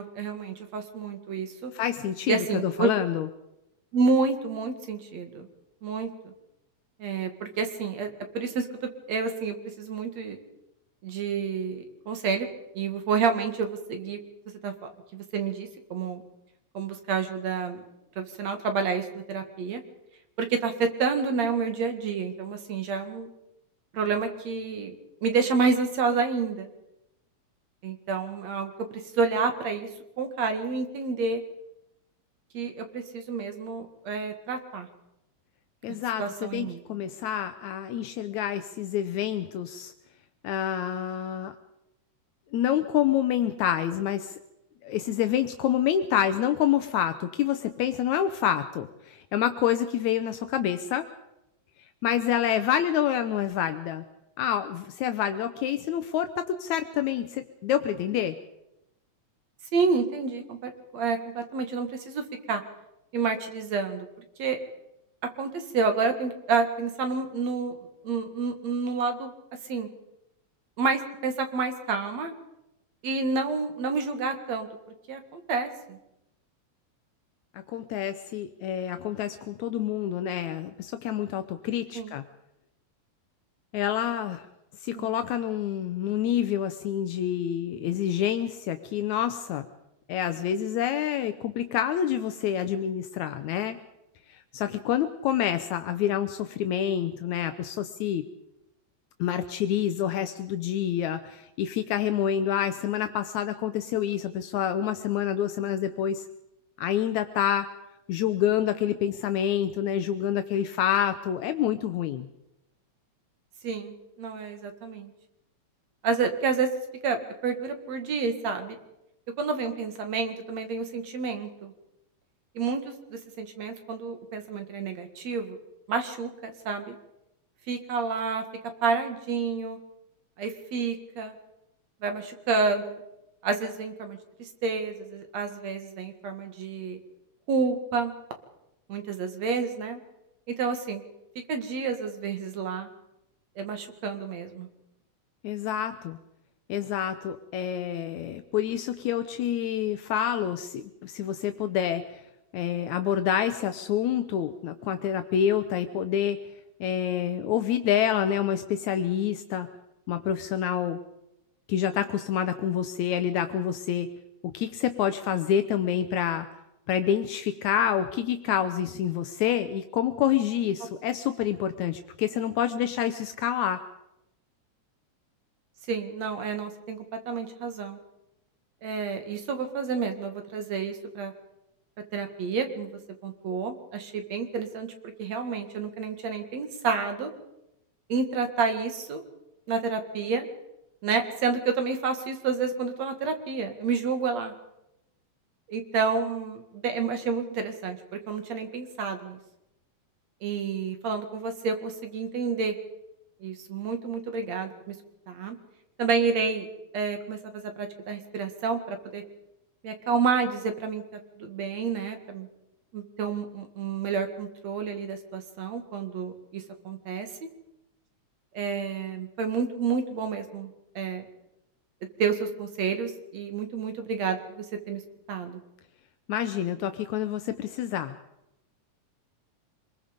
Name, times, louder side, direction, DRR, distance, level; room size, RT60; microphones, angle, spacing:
voice 1, 0.0-1.7 2.3-2.9 3.9-5.4 5.8-6.3 7.0-8.7 9.1-10.4 11.0-12.5 12.7-14.2 14.6-16.2 16.7-17.8 18.2-19.8 20.4-20.7 21.0-23.3 23.9-24.9 25.2-26.7 27.8-29.9 30.2-31.4 32.5-34.9 35.9-36.8 59.7-62.6 63.1-64.1 64.4-64.6 65.4-67.8 68.0-69.3 69.6-69.9 70.8-72.3 73.0-74.7 75.1-76.0 81.9-82.2 84.9-85.1 113.6-115.1 116.0-116.7 117.0-118.8 119.4-121.7 122.5-125.6 125.9-127.0 127.7-128.4 128.8-129.8 130.4-131.4 132.0-133.0 133.4-137.0 137.5-138.1 138.9-140.0 140.5-141.0 141.5-142.9 143.6-144.7 175.9-178.0 178.8-181.3 182.1-182.9 183.2-187.3 188.1-189.2 189.7-190.5 191.0-194.5 195.7-199.4 200.4-202.8 203.4-204.9 205.3-205.6 206.0-206.7 206.9-209.2 209.8-211.0 211.4-212.5 212.9-217.3 218.5-221.2 222.2-225.0 225.3-225.6, right 5 dB, 65° right, 7 dB, 3.1 m, -29 dB
voice 2, 1.7-3.3 35.8-39.9 40.4-41.5 42.5-44.4 44.8-51.1 52.0-54.0 54.4-58.4 77.7-82.2 83.7-84.5 84.8-89.7 90.1-93.8 94.3-98.3 99.2-106.2 106.8-107.7 108.1-112.3 145.4-146.2 146.7-152.2 152.5-156.4 156.8-159.7 160.1-161.0 161.7-164.1 164.4-166.5 166.9-173.8 226.3-228.2, left 10 dB, 80° left, 9 dB, 2.2 m, -27 dB
25.5 x 21.5 x 5.2 m, 0.89 s
omnidirectional pair, 3.3 m